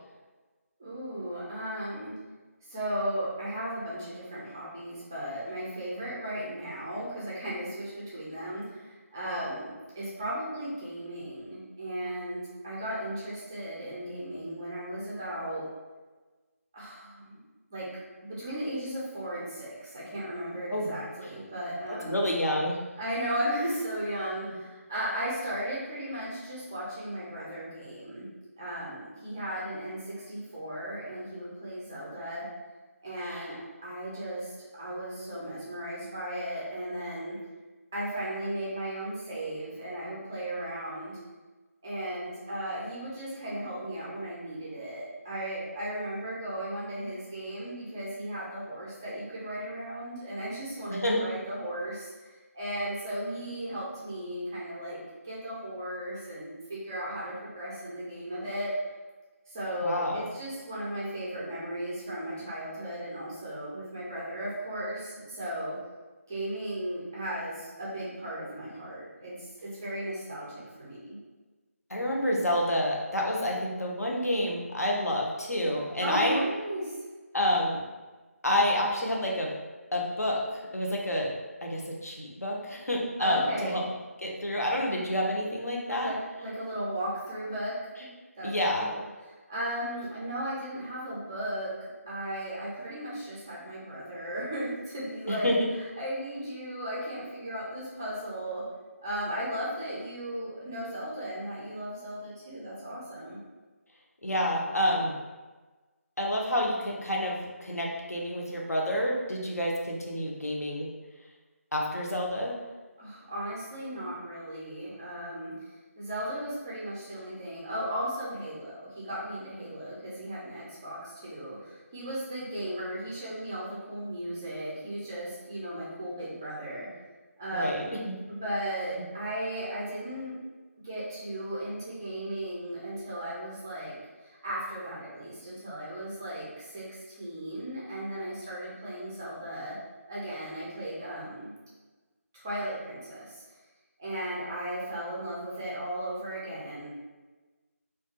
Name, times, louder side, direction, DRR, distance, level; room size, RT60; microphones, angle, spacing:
voice 1, 0.8-2.1 2.7-15.6 16.7-17.4 17.7-17.9 18.4-22.2 23.0-28.3 28.6-32.4 33.0-33.5 33.8-37.4 37.9-41.2 41.8-55.0 55.2-58.7 59.5-65.8 66.3-71.2 76.0-76.8 83.2-83.8 85.9-88.1 88.3-89.0 89.5-98.6 99.0-103.4 113.0-115.5 116.0-126.9 127.4-127.9 128.4-130.3 130.8-134.0 134.2-139.7 140.1-141.5 142.3-143.4 144.0-146.9, right 1 dB, 10° right, -8 dB, 0.3 m, -36 dB
voice 2, 21.9-22.8 33.3-33.4 50.9-51.2 59.8-60.2 71.9-76.4 77.3-77.8 78.4-79.5 79.9-81.3 81.6-83.8 84.2-86.1 88.4-88.9 95.3-95.7 104.2-105.2 106.2-110.9 111.7-112.6 127.5-128.2, left 1 dB, 80° left, -1 dB, 0.6 m, -29 dB
2.3 x 2.2 x 2.7 m, 1.3 s
figure-of-eight pair, 160°, 8 cm